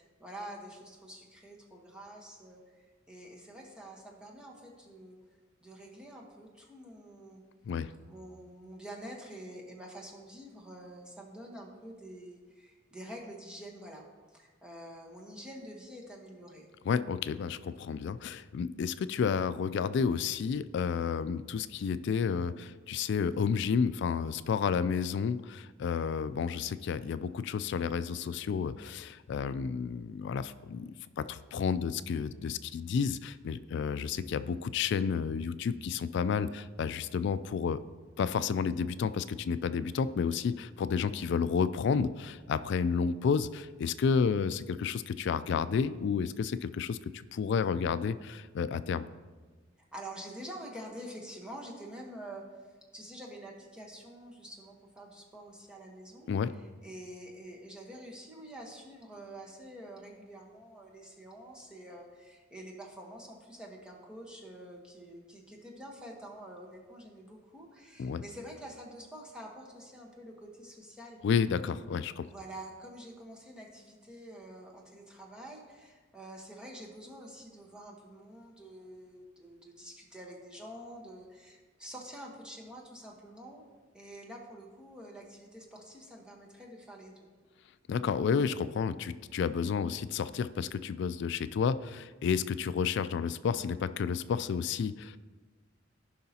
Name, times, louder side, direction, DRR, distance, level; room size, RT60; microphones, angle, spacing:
voice 1, 0.0-5.2 5.6-7.4 8.1-16.7 49.9-52.4 52.9-56.3 56.6-71.2 72.3-83.6 83.9-87.3, right 1 dB, 5° right, -1 dB, 1.1 m, -47 dB
voice 2, 16.8-37.8 38.2-49.1 56.3-56.5 68.0-68.2 71.2-72.3 87.9-95.2, left 6 dB, 60° left, 14 dB, 0.3 m, -31 dB
14.5 x 5.6 x 2.8 m, 1.4 s
head